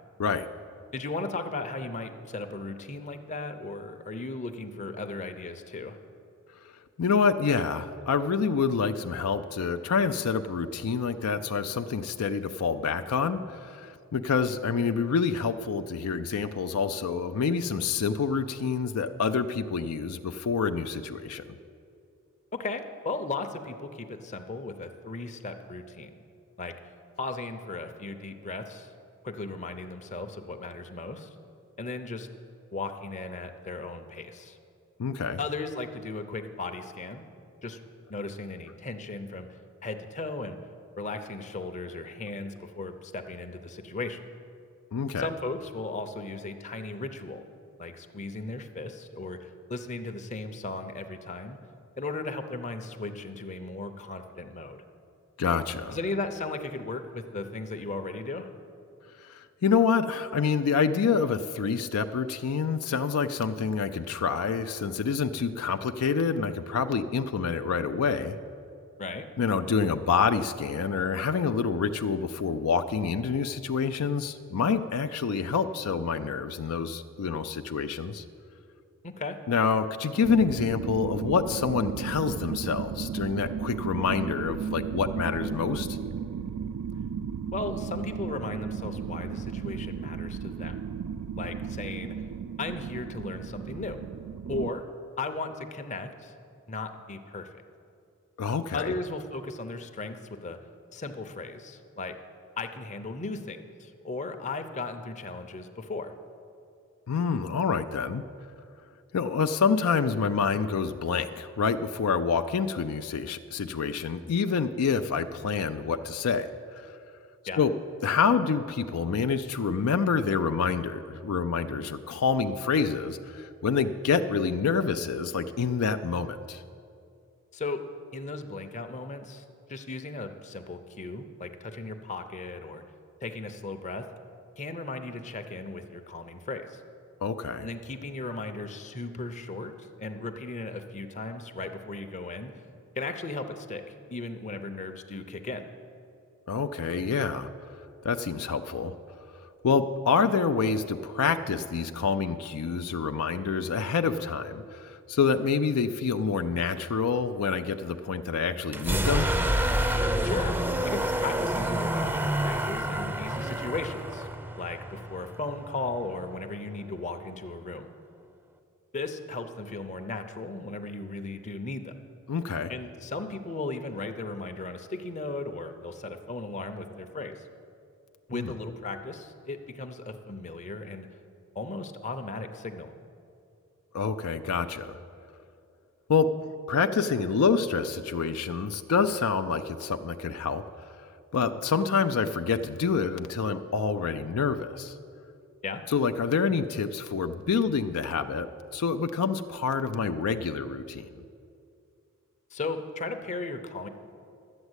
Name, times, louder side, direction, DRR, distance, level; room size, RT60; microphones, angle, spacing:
voice 1, 0.9-6.0 22.5-26.1 26.6-26.8 27.2-28.9 29.2-31.3 31.8-32.3 32.7-34.6 35.4-37.2 37.6-37.8 38.1-40.6 41.0-44.2 45.2-47.4 47.8-51.6 52.0-54.8 55.9-58.5 69.0-69.3 79.0-79.4 87.5-90.8 91.4-92.2 92.6-94.0 94.5-94.9 95.2-96.3 96.7-97.6 98.7-100.6 100.9-102.2 102.6-106.1 117.5-117.6 127.5-127.8 128.1-132.8 133.2-134.1 134.6-136.8 137.6-142.6 143.0-145.7 160.2-164.3 164.6-167.9 168.9-171.9 172.7-177.5 178.3-181.1 181.5-182.9 195.6-195.8 202.5-203.9, left 3 dB, 35° left, 7 dB, 0.6 m, -36 dB
voice 2, 7.0-21.4 35.0-35.4 44.9-45.3 55.4-56.0 59.2-68.4 69.4-78.2 79.5-86.0 98.4-98.9 107.1-108.2 109.1-116.5 116.8-117.0 117.6-117.7 118.0-126.6 137.2-137.7 146.5-147.5 148.0-148.9 149.6-159.3 172.3-172.7 178.3-178.5 183.9-185.0 186.1-186.3 186.7-190.6 191.3-195.0 195.9-201.1, left 5 dB, 75° left, 9 dB, 0.4 m, -27 dB
sound 1, 80.2-94.7, right 7 dB, 90° right, 0.3 m, -34 dB
sound 2, 158.7-166.4, right 1 dB, 10° right, 0.5 m, -28 dB
12.0 x 8.0 x 8.0 m, 2.5 s
head